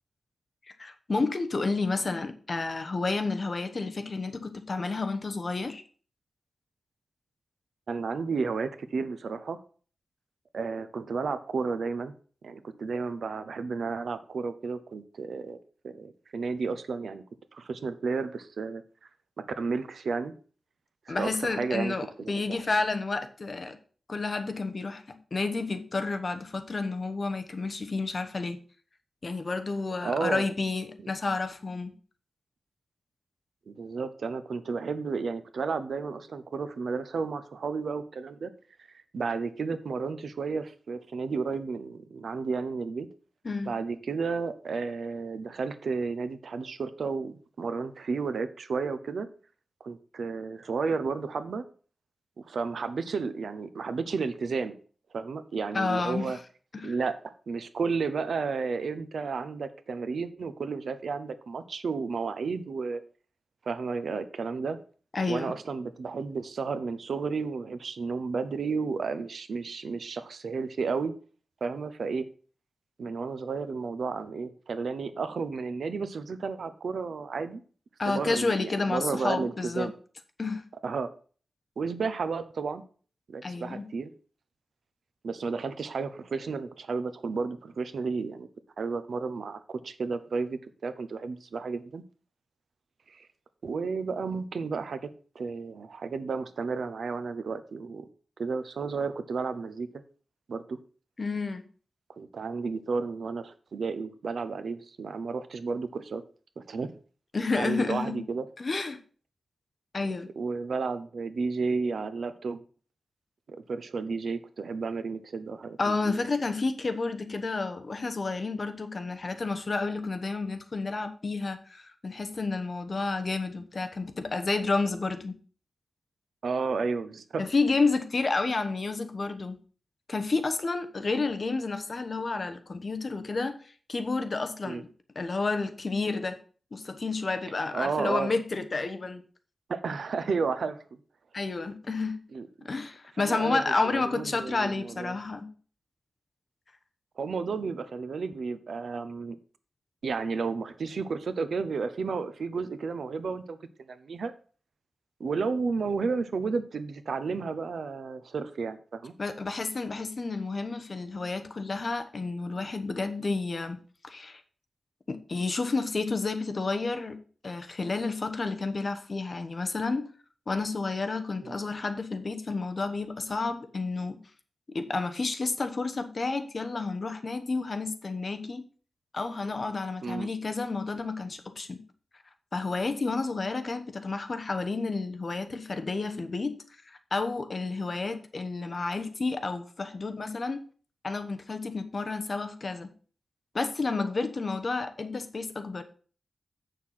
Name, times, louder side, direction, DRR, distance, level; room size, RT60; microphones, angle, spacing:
voice 1, 0.8-5.8 21.1-23.8 24.1-28.6 29.2-31.9 43.4-43.7 55.7-56.4 56.7-56.9 65.1-65.5 78.0-79.9 80.4-80.6 83.4-83.9 101.2-101.6 107.3-108.2 108.6-109.0 109.9-110.3 115.8-125.3 127.4-129.6 130.1-133.6 133.9-134.9 135.1-136.4 136.7-139.2 141.3-142.2 142.6-145.5 159.2-163.8 164.0-164.4 165.1-167.2 167.4-170.1 170.5-174.2 174.7-178.6 179.1-181.8 182.5-186.5 186.9-190.6 191.0-192.9 193.5-195.8, left 3 dB, 40° left, 8 dB, 1.1 m, -30 dB
voice 2, 7.9-9.6 10.5-12.1 12.4-15.6 15.8-17.2 17.5-18.8 19.6-20.3 21.1-22.6 30.0-30.4 33.7-38.5 38.9-43.1 43.7-49.3 49.8-51.6 52.4-54.8 55.1-56.4 56.8-63.0 63.7-64.8 65.3-71.1 71.6-72.2 73.0-77.6 78.1-79.9 80.8-81.1 81.8-82.8 83.3-84.1 85.2-88.5 88.8-92.0 93.1-93.3 93.6-95.1 95.3-98.1 98.4-99.9 100.5-100.8 102.2-106.2 106.6-106.9 107.5-108.4 110.4-112.6 113.5-116.2 126.4-127.4 134.6-134.8 137.7-138.3 139.7-141.0 142.3-142.5 143.2-145.1 147.2-149.4 150.0-154.3 155.2-159.1 171.4-171.6 180.0-180.3, right 4 dB, 75° right, 12 dB, 0.9 m, -32 dB
8.1 x 6.7 x 5.7 m, 0.41 s
wide cardioid pair, 140°, 0 cm